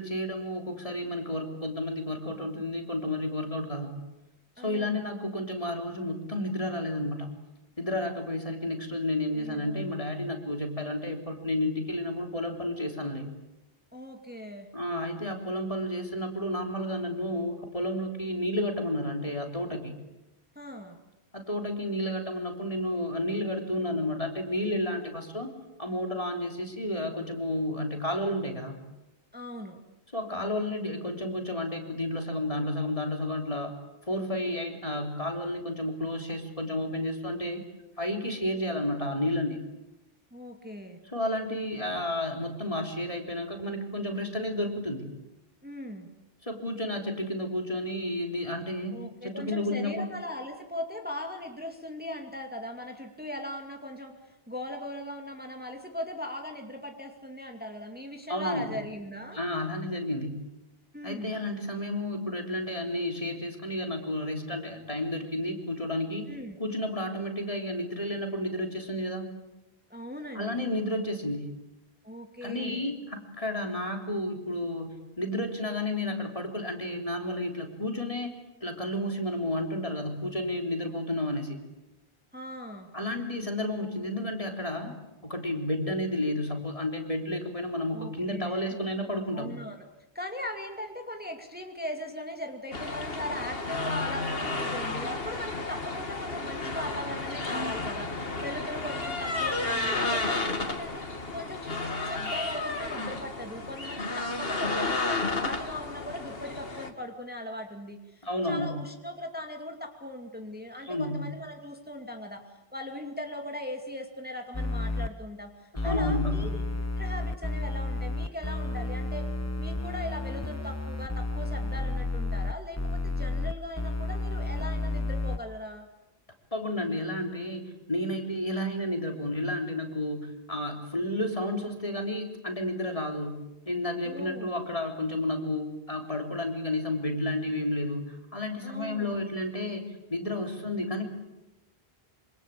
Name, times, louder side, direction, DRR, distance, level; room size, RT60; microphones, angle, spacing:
voice 1, 0.0-4.0 4.6-7.4 7.8-13.3 14.7-19.9 21.3-25.5 25.8-28.8 30.1-33.7 34.1-37.6 38.0-39.6 41.0-45.1 46.4-50.1 58.3-58.7 59.3-60.4 61.0-69.3 70.3-71.5 72.4-78.3 78.6-81.6 82.9-84.9 85.2-89.5 108.2-108.8 110.8-111.2 115.7-116.5 126.5-141.0, left 1 dB, 35° left, 3 dB, 3.6 m, -31 dB
voice 2, 4.6-5.0 9.3-9.8 13.9-14.7 20.6-21.0 29.3-29.8 40.3-41.0 45.6-46.1 48.9-59.4 60.9-61.4 66.3-66.6 69.9-70.6 72.0-72.9 82.3-82.9 87.9-88.6 89.3-89.8 90.1-112.4 112.7-116.6 117.0-119.3 119.6-125.9 134.0-134.5 138.6-139.2, left 1 dB, 10° right, 3 dB, 2.5 m, -39 dB
sound 1, 92.7-106.9, left 3 dB, 65° left, 2.4 m, -32 dB
sound 2, 114.5-115.1 115.8-125.4, left 2 dB, 15° left, 1.0 m, -31 dB
27.0 x 26.0 x 8.5 m, 0.95 s
omnidirectional pair, 1.1 m